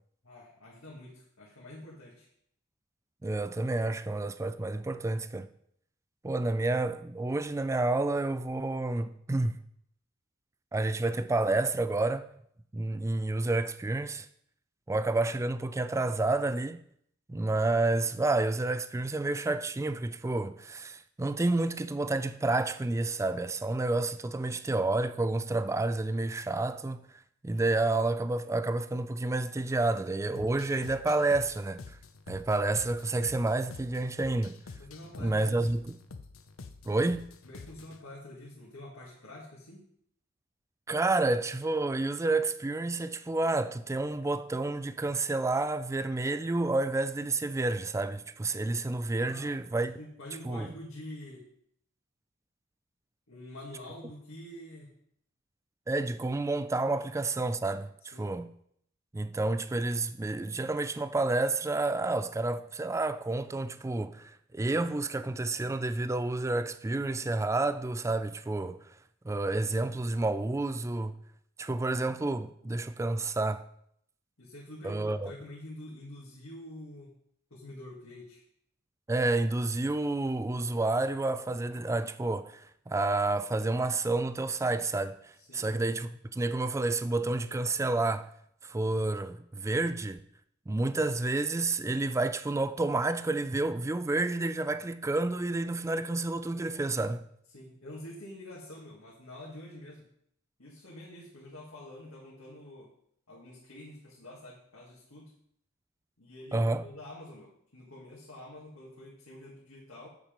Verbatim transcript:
Ah, ajuda muito. Acho que é o mais importante. Eu também acho que é uma das partes mais importantes, cara. Pô, na minha, hoje na minha aula eu vou, a gente vai ter palestra agora em User Experience. Vou acabar chegando um pouquinho atrasado ali, mas, ah, User Experience é meio chatinho, porque, tipo, não tem muito que tu botar de prático nisso, sabe? É só um negócio totalmente teórico, alguns trabalhos ali meio chato, e daí a aula acaba, acaba ficando um pouquinho mais entediada. Daí hoje ainda é palestra, né? Aí palestra consegue ser mais entediante ainda. Mas não é uma palestra Mas as... disso? Oi? Como é que funciona a palestra disso? Não tem uma parte prática assim? Cara, tipo, user experience é tipo, ah, tu tem um botão de cancelar vermelho ao invés dele ser verde, sabe? Tipo, se ele sendo verde, Ah, vai, um, quase um código tipo, de um manual do que. é de como montar uma aplicação, sabe? Sim. Tipo, então, tipo, eles, geralmente numa palestra, ah, os caras, sei lá, contam, tipo, erros que aconteceram devido ao user experience errado, sabe? Tipo, ah, exemplos de mau uso. Tipo, por exemplo, deixa eu pensar. Isso é tudo para teoricamente indu- induzir o consumidor, o cliente. É, induzir o usuário a fazer, a, tipo, a fazer uma ação no teu site, sabe? Só que Sim. daí, tipo, que nem como eu falei, se o botão de cancelar for verde, muitas vezes ele vai, tipo, no automático, ele viu, viu o verde, daí ele já vai clicando e daí no final ele cancelou tudo que ele fez, sabe? Sim. Eu não sei se tem ligação, meu, mas na aula de hoje mesmo. Isso foi bem nisso. O professor tava falando, tava contando alguns cases pra estudar, sabe? Caso de estudo. E ele falou Aham. da Amazon, meu. Que no começo a Amazon, quando foi cem por cento digital.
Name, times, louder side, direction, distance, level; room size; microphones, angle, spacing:
voice 1, 0.2-2.3 34.8-35.6 37.4-39.9 49.2-49.5 50.0-51.4 53.3-54.9 58.0-58.3 74.4-77.2 77.5-78.4 85.5-85.6 97.5-100.1 100.6-102.9 103.3-105.3 106.2-110.1, left 1 dB, 90° left, 2.0 m, -47 dB
voice 2, 3.2-5.5 6.2-9.6 10.7-12.3 12.7-14.3 14.9-16.8 17.3-27.0 27.4-32.0 32.3-34.6 35.2-36.0 36.9-37.3 40.9-49.9 50.4-50.7 55.9-58.5 59.1-68.8 69.2-71.2 71.6-73.6 74.8-75.3 79.1-88.3 88.6-90.2 90.7-97.2 106.5-106.8, right 2 dB, 15° right, 0.3 m, -30 dB
sound 1, 30.3-38.0, left 3 dB, 70° left, 0.7 m, -48 dB
7.5 x 7.1 x 5.1 m
head